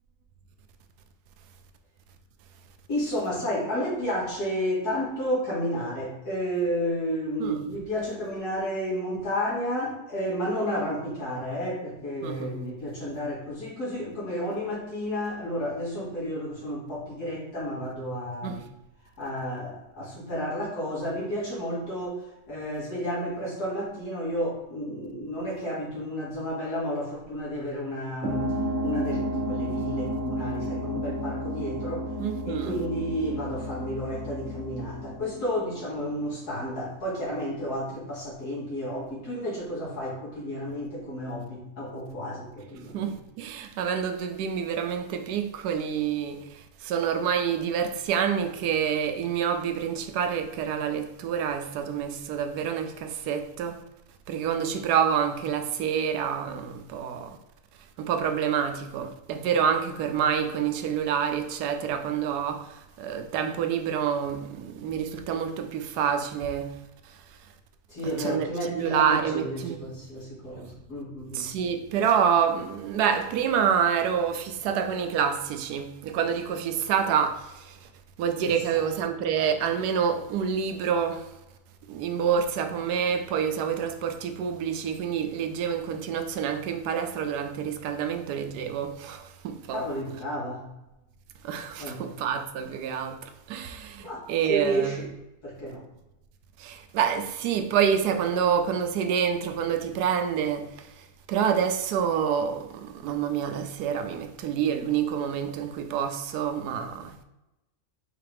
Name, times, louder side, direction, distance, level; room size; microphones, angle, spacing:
voice 1, 2.9-18.7 19.2-28.5 28.8-32.1 32.4-43.2 67.9-71.5 78.7-78.8 89.7-90.6 91.8-92.1 94.0-95.0 95.4-95.8, equal, 85° left, 2.5 m, -31 dB
sound 1, 28.2-36.4, equal, 55° right, 1.4 m, -32 dB
voice 2, 32.2-32.7 42.9-53.8 54.3-57.4 58.0-67.4 68.0-68.5 68.7-69.9 71.3-77.9 78.2-81.4 81.9-89.9 91.4-95.0 96.6-107.2, right 8 dB, 90° right, 1.1 m, -27 dB
4.8 x 3.2 x 3.3 m
omnidirectional pair, 1.6 m